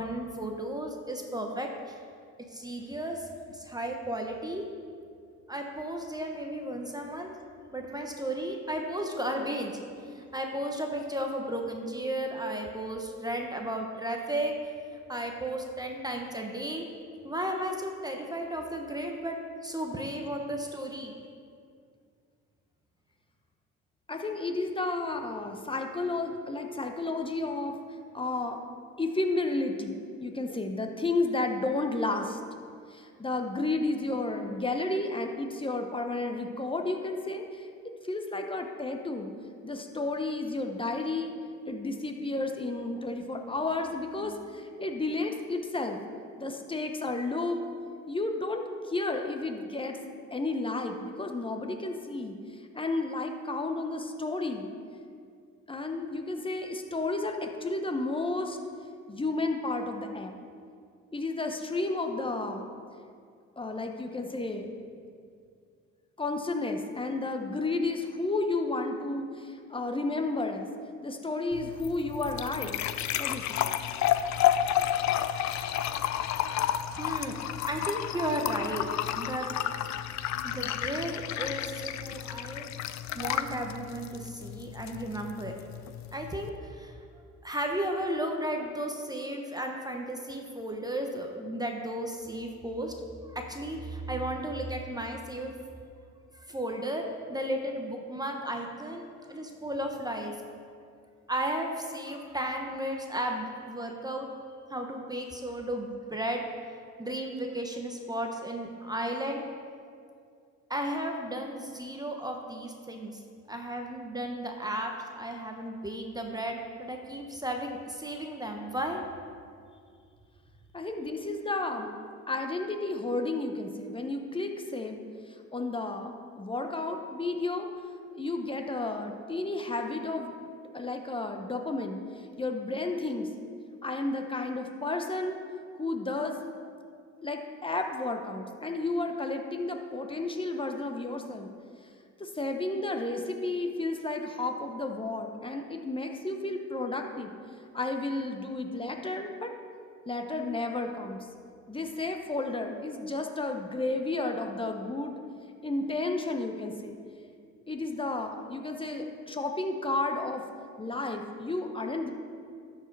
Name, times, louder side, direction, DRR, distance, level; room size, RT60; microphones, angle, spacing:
voice 1, 0.0-2.0 2.5-4.7 5.5-7.3 7.7-9.8 10.1-14.5 15.1-16.9 17.2-21.2 76.5-77.4 77.7-78.9 79.1-79.5 80.4-82.7 83.1-85.5 86.1-86.9 87.4-92.9 93.2-95.5 96.3-100.3 101.3-104.3 104.7-106.4 107.0-109.4 110.7-113.2 113.5-119.0, right 1 dB, 15° right, 2 dB, 0.9 m, -34 dB
voice 2, 24.1-27.8 28.1-28.6 29.0-32.4 32.9-37.7 38.0-39.3 39.6-41.3 41.7-46.0 46.4-47.7 48.1-50.0 50.3-52.4 52.7-54.7 55.7-58.6 59.1-60.3 61.1-62.7 63.6-64.7 66.2-70.7 71.0-72.8 73.2-73.6 120.7-121.9 122.3-125.0 125.3-127.7 128.1-133.3 133.8-135.4 135.8-136.4 137.2-141.5 142.2-147.3 147.7-149.5 150.1-151.2 151.7-155.2 155.6-157.0 157.7-160.4 160.8-162.1, left 2 dB, 15° left, 4 dB, 0.9 m, -32 dB
sound 1, 71.5-86.5, left 11 dB, 65° left, 0.5 m, -31 dB
12.5 x 4.9 x 4.7 m, 2.3 s
cardioid pair, 90°, 30 cm